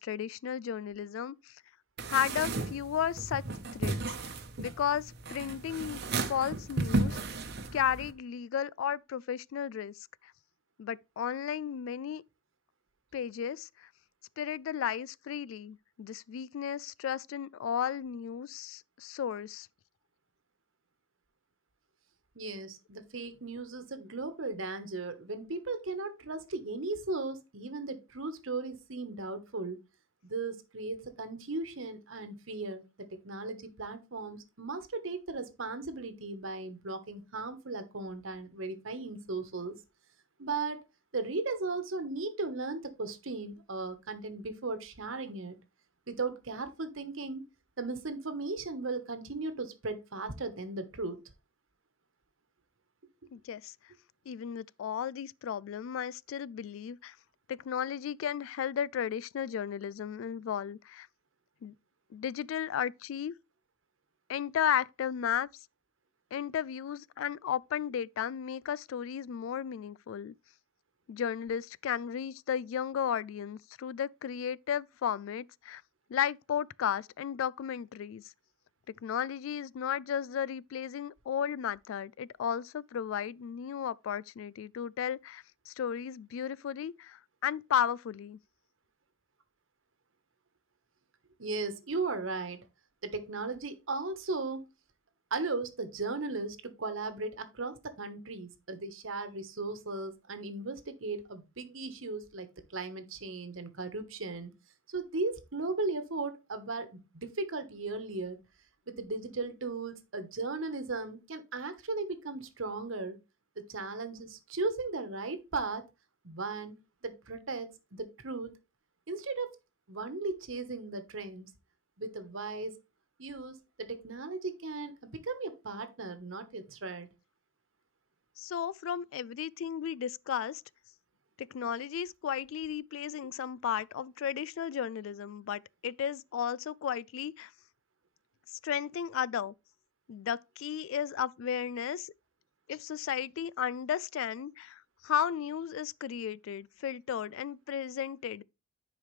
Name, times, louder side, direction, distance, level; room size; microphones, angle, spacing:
voice 1, 0.0-1.6 2.1-3.4 3.7-6.0 6.3-7.2 7.7-9.9 10.8-12.2 13.1-13.9 14.4-19.7 53.3-53.7 54.3-57.2 57.5-61.1 61.6-61.7 62.1-63.3 64.3-65.5 66.3-70.3 71.1-75.8 76.1-78.2 79.0-88.4 128.4-130.6 131.4-137.5 138.5-139.5 140.1-142.1 142.7-148.4, left 9 dB, 75° left, 0.3 m, -34 dB
sound 1, 2.0-8.1, right 2 dB, 55° right, 0.9 m, -34 dB
voice 2, 22.3-29.8 30.2-32.8 33.1-39.7 40.4-40.8 41.1-45.6 46.1-47.5 47.8-51.2 91.4-92.6 93.0-94.7 95.3-104.5 104.9-108.4 108.9-113.2 113.6-115.8 116.2-116.8 117.0-118.5 119.1-119.5 119.9-121.5 122.0-122.8 123.2-127.1, right 3 dB, 80° right, 1.2 m, -37 dB
10.0 x 4.9 x 3.2 m
head